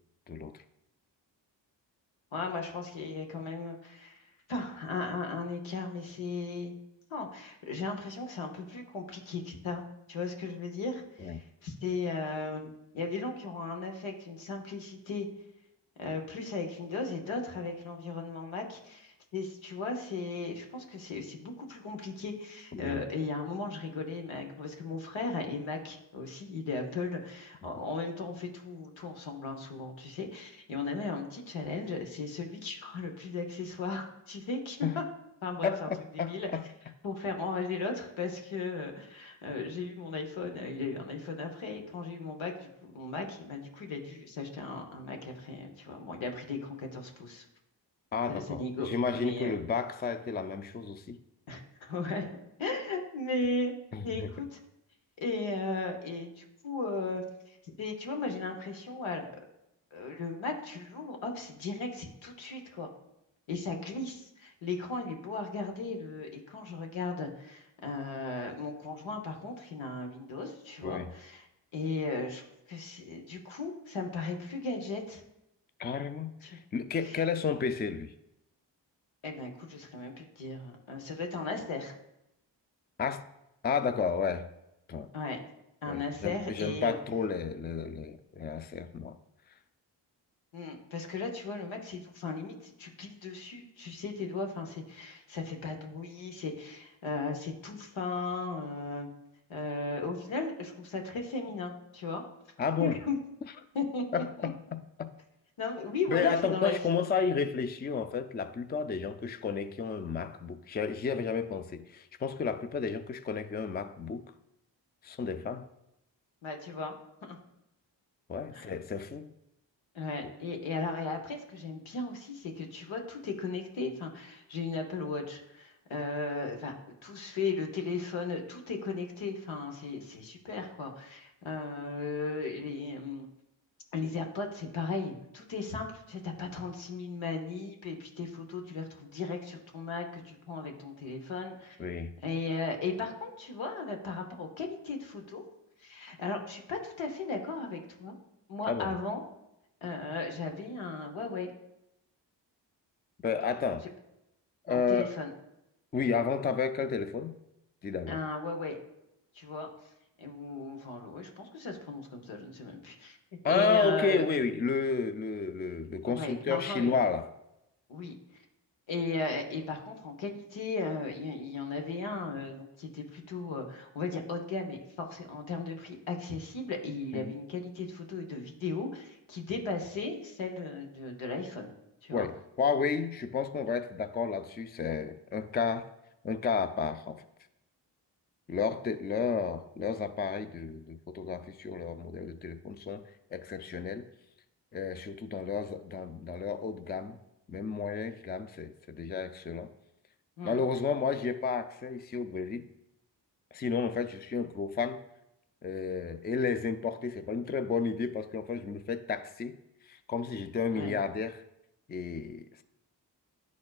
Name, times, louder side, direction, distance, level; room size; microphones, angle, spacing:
voice 1, 0.3-0.6 11.2-11.4 22.7-23.0 34.8-35.0 35.6-36.7 48.1-51.2 53.9-54.3 70.8-71.1 75.8-78.1 83.0-83.3 83.6-84.5 84.9-85.1 85.9-89.2 102.6-103.0 104.1-105.1 106.1-114.2 115.0-115.7 118.3-119.3 141.8-142.2 148.7-148.9 153.2-153.9 154.6-155.2 155.9-157.4 157.8-158.2 163.4-167.3 177.1-177.3 182.1-185.9 186.2-187.2 188.5-194.0 194.7-197.2 197.5-199.7 200.4-202.6 203.5-205.0 205.6-209.6 209.9-211.4 211.9-212.6, left 6 dB, 25° left, 0.4 m, -32 dB
voice 2, 2.3-4.2 4.5-6.7 7.1-9.8 10.1-15.3 16.0-35.0 35.4-35.9 36.3-36.5 37.0-47.4 48.3-49.6 51.5-52.3 52.6-53.7 54.0-54.6 55.2-59.3 59.9-62.9 63.5-71.4 71.7-75.2 76.4-76.6 77.0-77.2 79.2-81.9 85.1-85.4 85.8-87.0 90.5-99.1 99.5-102.2 102.8-103.2 103.7-104.5 105.6-106.8 116.4-117.0 117.2-117.4 118.5-118.7 119.9-126.7 127.0-133.3 133.9-141.8 142.2-145.4 145.8-148.1 148.5-149.2 149.8-151.5 154.7-155.3 158.1-158.8 159.3-159.7 160.2-163.2 163.4-164.2 166.0-167.0 167.9-168.1 168.9-181.7 182.0-182.3 200.4-200.6 210.7-210.9, left 4 dB, 90° left, 0.9 m, -36 dB
10.5 x 4.2 x 2.3 m
cardioid pair, 45°, 45 cm